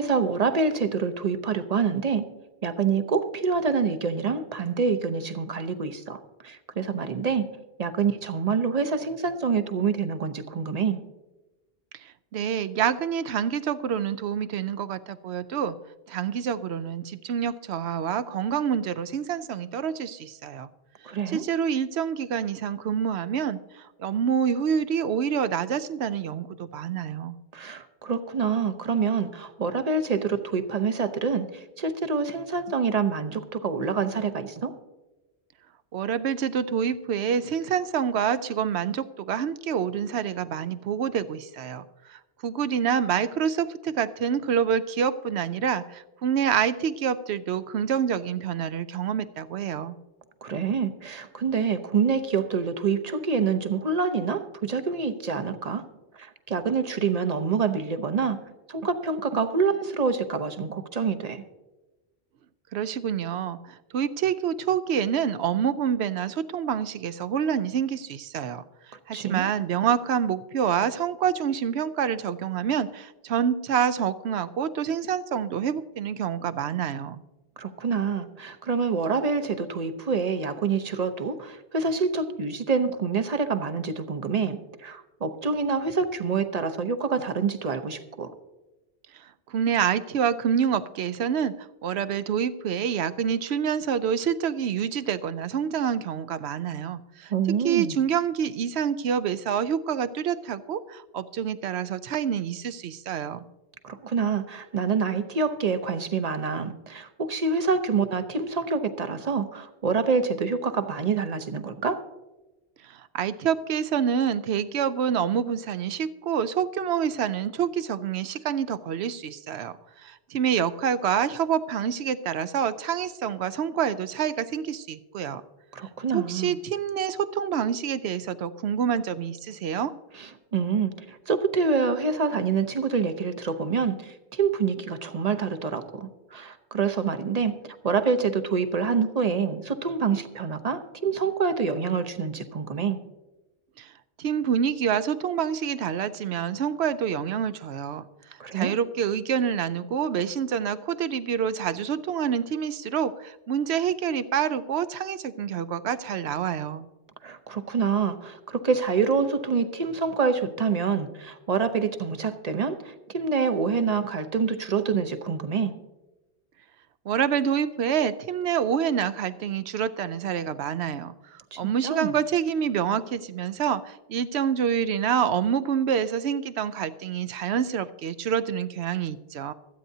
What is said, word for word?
회사 워라밸 제도를 도입하려고 하는데 야근이 꼭 필요하다는 의견이랑 반대 의견이 지금 갈리고 있어. 그래서 말인데 야근이 정말로 회사 생산성에 도움이 되는 건지 궁금해. 네, 야근이 단기적으로는 도움이 되는 것 같아 보여도 장기적으로는 집중력 저하와 건강 문제로 생산성이 떨어질 수 있어요. 그래? 실제로 일정 기간 이상 근무하면 업무 효율이 오히려 낮아진다는 연구도 많아요. 그렇구나. 그러면 워라밸 제도를 도입한 회사들은 실제로 생산성이란 만족도가 올라간 사례가 있어? 워라밸 제도 도입 후에 생산성과 직원 만족도가 함께 오른 사례가 많이 보고되고 있어요. 구글이나 마이크로소프트 같은 글로벌 기업뿐 아니라 국내 아이티 기업들도 긍정적인 변화를 경험했다고 해요. 그래. 근데 국내 기업들도 도입 초기에는 좀 혼란이나 부작용이 있지 않을까? 야근을 줄이면 업무가 밀리거나 성과 평가가 혼란스러워질까 봐 좀 걱정이 돼. 그러시군요. 도입 체계 초기에는 업무 분배나 소통 방식에서 혼란이 생길 수 있어요. 그치? 하지만 명확한 목표와 성과 중심 평가를 적용하면 점차 적응하고 또 생산성도 회복되는 경우가 많아요. 그렇구나. 그러면 워라밸 제도 도입 후에 야근이 줄어도 회사 실적 유지된 국내 사례가 많은지도 궁금해. 업종이나 회사 규모에 따라서 효과가 다른지도 알고 싶고. 국내 아이티와 금융업계에서는 워라밸 도입 후에 야근이 줄면서도 실적이 유지되거나 성장한 경우가 많아요. 특히 오, 중견기 이상 기업에서 효과가 뚜렷하고 업종에 따라서 차이는 있을 수 있어요. 그렇구나. 나는 아이티 업계에 관심이 많아. 혹시 회사 규모나 팀 성격에 따라서 워라밸 제도 효과가 많이 달라지는 걸까? 아이티 업계에서는 대기업은 업무 분산이 쉽고 소규모 회사는 초기 적응에 시간이 더 걸릴 수 있어요. 팀의 역할과 협업 방식에 따라서 창의성과 성과에도 차이가 생길 수 있고요. 그렇구나. 혹시 팀 내 소통 방식에 대해서 더 궁금한 점이 있으세요? 음, 소프트웨어 회사 다니는 친구들 얘기를 들어보면 팀 분위기가 정말 다르더라고. 그래서 말인데, 워라밸 제도 도입을 한 후에 소통 방식 변화가 팀 성과에도 영향을 주는지 궁금해. 팀 분위기와 소통 방식이 달라지면 성과에도 영향을 줘요. 그래? 자유롭게 의견을 나누고 메신저나 코드 리뷰로 자주 소통하는 팀일수록 문제 해결이 빠르고 창의적인 결과가 잘 나와요. 그렇구나. 그렇게 자유로운 소통이 팀 성과에 좋다면, 워라밸이 정착되면 팀 내 오해나 갈등도 줄어드는지 궁금해. 워라밸 도입 후에 팀 내 오해나 갈등이 줄었다는 사례가 많아요. 업무 진짜? 시간과 책임이 명확해지면서 일정 조율이나 업무 분배에서 생기던 갈등이 자연스럽게 줄어드는 경향이 있죠.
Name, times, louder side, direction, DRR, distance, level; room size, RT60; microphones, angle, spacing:
voice 1, 0.0-2.2 2.6-7.5 7.8-11.0 21.0-21.4 27.5-34.7 50.4-55.8 56.1-58.4 58.7-61.4 69.1-69.5 77.6-88.3 97.3-98.0 103.8-112.0 125.7-126.6 130.2-137.6 137.8-143.0 148.4-148.7 157.2-165.7 171.5-172.1, right 5 dB, 40° right, 10 dB, 0.8 m, -26 dB
voice 2, 12.0-15.8 16.1-20.7 21.3-27.4 35.9-50.0 62.7-68.6 69.1-77.2 89.1-103.5 112.8-125.4 126.1-129.9 143.8-143.9 144.2-148.1 148.5-156.9 167.1-179.5, right 8 dB, 70° right, 14 dB, 0.9 m, -27 dB
25.0 x 9.0 x 2.7 m, 1.1 s
omnidirectional pair, 1.1 m